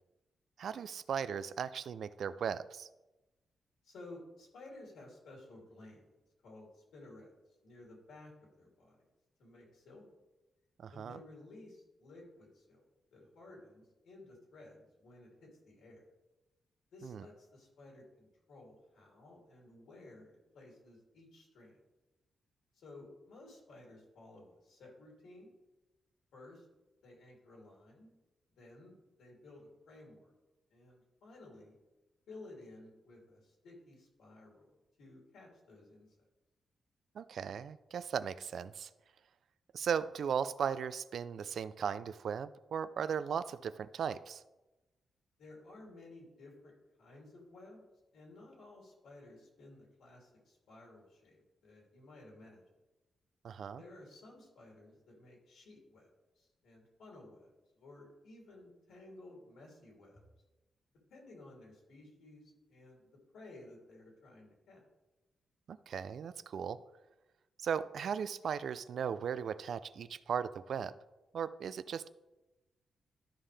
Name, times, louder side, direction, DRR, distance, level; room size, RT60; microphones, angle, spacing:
voice 1, 0.6-2.9 10.8-11.2 17.0-17.3 37.2-38.9 39.7-44.4 53.4-53.8 65.7-66.8 67.6-70.9 71.3-72.1, right 7 dB, 65° right, 15 dB, 0.4 m, -37 dB
voice 2, 3.8-6.0 6.4-7.3 7.6-9.1 9.4-10.1 10.9-12.8 13.1-16.0 16.9-21.8 22.7-25.6 26.3-26.6 27.0-28.1 28.6-30.3 30.7-31.7 32.3-34.7 35.0-36.1 45.4-47.8 48.1-52.6 53.8-56.1 56.4-60.2 61.1-64.8, left 2 dB, 90° left, -2 dB, 3.1 m, -55 dB
13.0 x 5.6 x 3.4 m, 1.0 s
cardioid pair, 120°, 0 cm